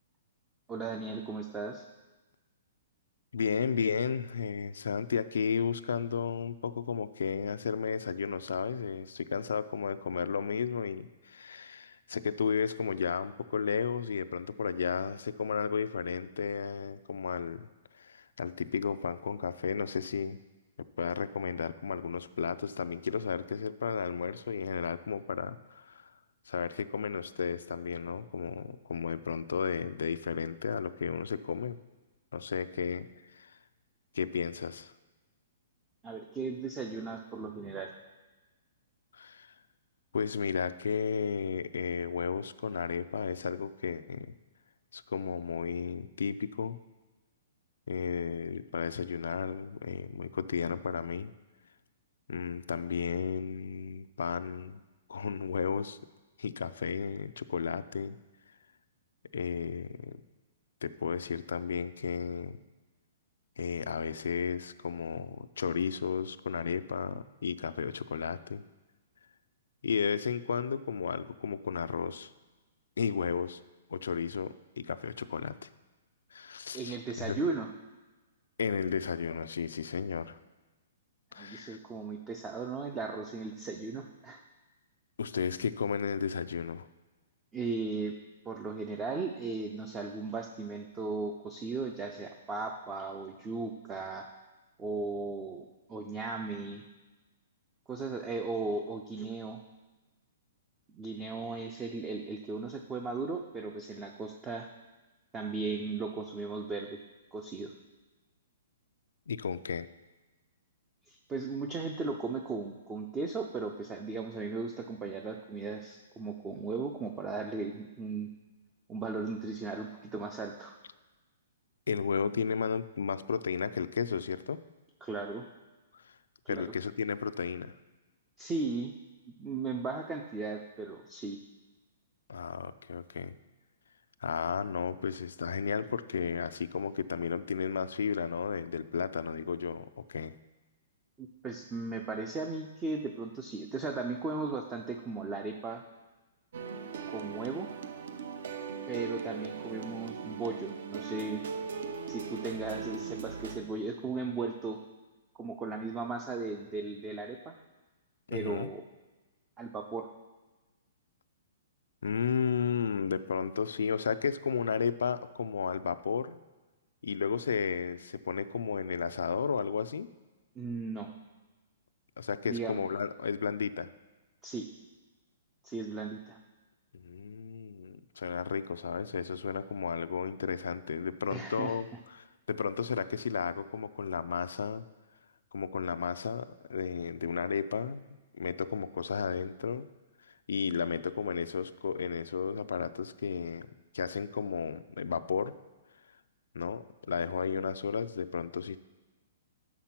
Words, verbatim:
Hola Daniel, ¿cómo estás? Bien, bien, eh, Santi, aquí buscando un poco como que hacerme desayuno, ¿sabes? Eh, estoy cansado como de comer lo mismo y sé que tú vives como ya un poco lejos y de pronto por allá se comen algo diferente, eh, como al, al típico pan con café. No sé si me puedas recomendar como algunos platos. También quiero saber qué hacer para el almuerzo y en general como para saber qué comen ustedes también, ¿no? Como, como de pronto de, de diferente a lo que uno se come. No sé qué. ¿Qué piensas? A ver, ¿qué desayunas por lo general? Pues mira que eh, huevos con arepa es algo que eh, es como muy típico eh, para desayunar, eh, muy cotidiano para mí. Mm, también pan con huevos y café, chocolate. Eh, Te puedo decir también que eh, a veces como chorizos con arepa y café o chocolate. Y de vez en cuando como algo como con arroz y huevos o chorizo y café o chocolate. En el Eso desayuno. en el desayuno, sí, sí, señor. Oye, eso es como muy pesado, ¿no? El arroz en el desayuno. ¿Ustedes qué comen en el desayuno? Eh, por lo general, eh, no sé, algún bastimento cocido, ya sea papa o yuca o, o ñame, cosas, eh, o, o guineo. Guineo es el, el, el que uno se puede maduro, pero pues en la costa también lo consumimos verde, cocido. ¿Y con qué? Pues mucha gente lo come con, con queso, pero pues a- digamos, a mí me gusta acompañar las comidas como con huevo, como para darle un, un valor nutricional un poquito más alto. El huevo tiene más, más proteína que el queso, ¿cierto? Claro, Pero el claro. queso tiene proteína. Sí, en baja cantidad, pero sí. Ah, ok, ok. Ah, no, pues está genial porque así como que también obtienes más fibra, ¿no? De- del plátano, digo yo, ok. Pues me parece a mí que de pronto sí. O sea, también comemos bastante como la arepa con huevo, pero también comemos bollo. No sé si tú tengas, sepas que es el bollo. Es como un envuelto, como con la misma masa de, del- de la arepa, Ujú. pero al vapor. Mm, de pronto sí, o sea que es como una arepa como al vapor y luego se, se pone como en el asador o algo así. No, O sea que es como digamos, blan- es blandita. sí, sí es blandita. Mm, suena rico, ¿sabes? Eso suena como algo interesante. De pronto, de pronto será que si la hago como con la masa, como con la masa de, de una arepa, meto como cosas adentro y la meto como en esos, co- en esos aparatos que, que hacen como vapor, ¿no? La dejo ahí unas horas, de pronto sí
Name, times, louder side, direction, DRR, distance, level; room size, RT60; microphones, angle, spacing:
voice 1, 0.7-1.9 36.0-37.9 76.7-77.7 81.4-84.4 87.5-88.1 88.5-94.3 94.8-96.8 97.9-99.6 100.9-104.7 105.3-107.0 107.3-107.7 111.1-118.3 118.9-120.7 125.0-125.5 126.5-126.7 128.4-128.9 129.4-131.4 141.2-145.8 147.1-147.7 148.9-151.4 152.1-154.8 155.4-157.5 158.3-158.8 159.6-160.1 170.6-171.1 172.4-172.8 174.4-174.7 175.6-176.4 181.3-181.8, right 3 dB, 10° right, 4 dB, 0.4 m, -36 dB
voice 2, 3.3-17.7 18.0-20.4 21.0-26.1 26.5-31.8 32.3-33.1 33.3-33.5 34.1-34.9 39.1-39.5 40.1-44.3 44.9-46.8 47.9-51.3 52.3-54.8 55.1-56.0 56.4-58.2 59.3-60.2 60.8-62.6 63.6-68.6 69.8-72.3 73.0-73.6 73.9-75.7 76.3-77.4 78.6-80.4 81.3-81.8 85.2-86.9 109.3-109.9 121.9-124.6 126.5-127.7 132.3-133.3 134.2-140.3 158.3-158.7 162.0-166.4 167.0-170.1 172.2-173.9 176.9-181.9 182.1-184.8 185.5-188.0 188.4-189.9 190.5-193.7 193.9-195.5 196.5-198.8, left 6 dB, 90° left, 14 dB, 0.4 m, -33 dB
sound 1, 146.5-153.6, right 6 dB, 65° right, 0.6 m, -39 dB
6.7 x 5.8 x 5.8 m, 1.2 s
hypercardioid pair, 170°, 0 cm